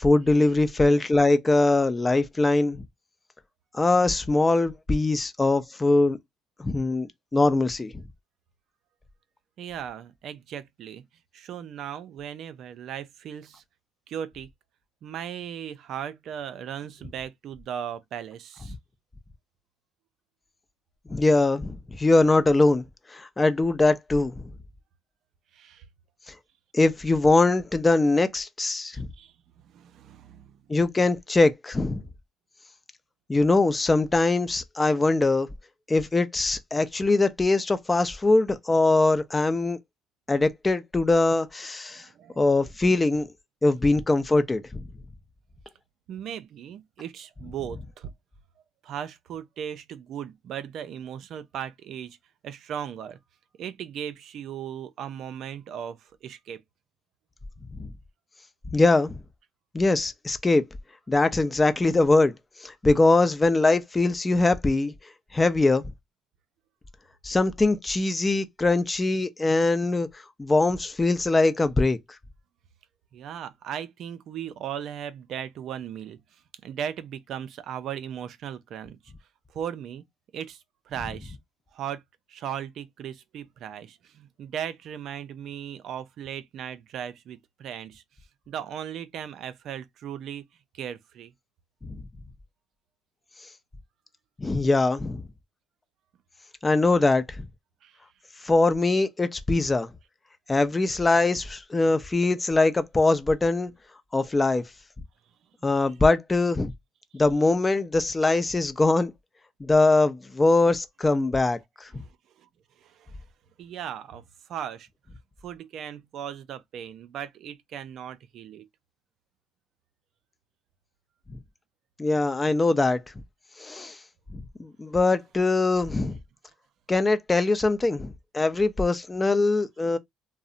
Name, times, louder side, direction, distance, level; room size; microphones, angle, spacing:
voice 1, 0.0-2.9 3.7-6.2 6.6-7.9 21.1-22.8 23.1-24.4 26.3-26.4 26.7-29.1 30.7-32.0 33.3-35.5 35.9-39.8 40.3-42.1 42.4-43.3 43.6-44.8 57.7-57.9 58.7-59.2 59.7-60.6 61.1-62.3 62.6-64.9 65.3-65.8 67.2-70.1 70.4-72.0 91.8-92.0 94.4-95.2 96.6-97.5 98.4-99.9 100.5-103.7 104.1-104.7 105.6-106.7 107.1-109.1 109.6-112.0 121.3-121.4 122.0-123.0 123.6-124.0 124.3-126.2 126.9-130.0, left 2 dB, 20° left, 0.5 m, -22 dB
voice 2, 9.6-11.0 11.3-13.6 14.1-14.5 15.0-18.7 25.5-25.8 28.9-29.3 29.6-30.6 41.9-42.4 46.1-48.1 48.8-52.2 52.4-53.2 53.6-56.6 73.1-76.2 76.6-79.0 79.5-80.0 80.3-81.4 81.7-82.0 82.3-88.0 88.5-90.4 90.7-91.3 97.8-98.0 105.8-105.9 112.0-112.1 112.4-112.5 112.8-113.1 113.6-114.2 114.5-114.9 115.4-118.7, right 9 dB, 65° right, 0.4 m, -37 dB
2.6 x 2.0 x 2.4 m
supercardioid pair, 75°, 0 cm